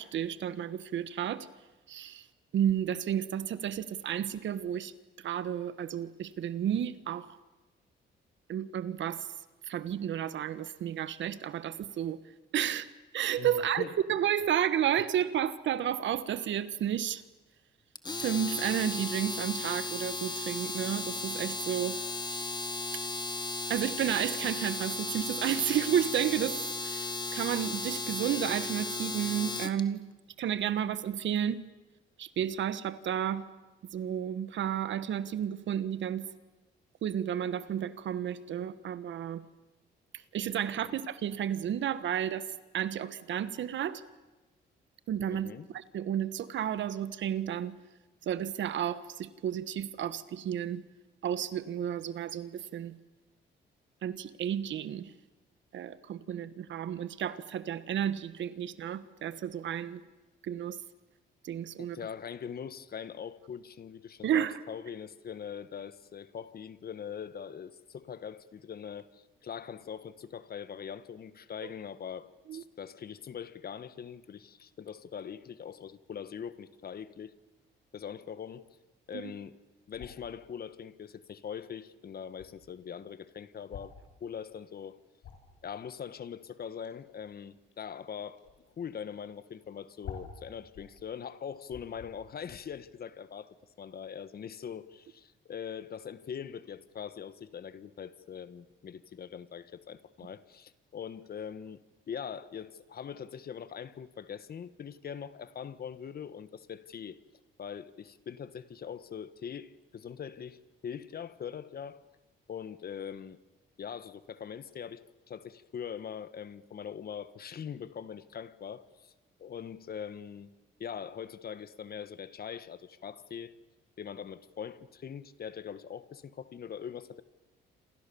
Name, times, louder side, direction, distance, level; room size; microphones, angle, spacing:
voice 1, 0.0-1.5 1.9-2.2 2.5-4.9 5.2-7.4 8.5-9.3 9.7-12.2 12.5-12.9 13.1-17.2 18.2-22.4 23.7-30.0 30.4-31.6 32.2-33.5 33.9-36.3 37.0-39.4 40.3-44.0 45.1-47.8 48.2-50.8 51.2-53.0 54.0-55.1 55.7-60.0 60.4-60.8 61.4-62.0 64.2-64.6 72.5-72.6 79.1-79.3, right 10 dB, 70° right, 1.4 m, -32 dB
voice 2, 13.4-13.9 40.8-40.9 45.3-45.7 61.8-77.3 77.9-78.6 79.1-79.6 79.9-83.9 84.2-85.0 85.6-88.4 88.8-101.8 102.1-107.2 107.6-112.0 112.5-113.4 113.8-119.1 119.4-120.5 120.8-123.5 124.0-127.2, left 7 dB, 50° left, 1.4 m, -42 dB
Domestic sounds home sounds, 18.0-29.8, left 3 dB, 20° left, 1.7 m, -35 dB
sound 1, 79.9-80.3 81.5-81.6 81.8-81.9 82.2-82.5 83.6-84.0 84.6-84.7 84.9-85.6 86.8-87.0 87.7-88.0 88.4-88.6 89.0-89.1 89.4-89.5 90.0-91.0 91.3-91.4 91.6-92.1 92.4-92.6, left 7 dB, 75° left, 6.2 m, -47 dB
27.5 x 27.5 x 7.1 m
cardioid pair, 90°, 20 cm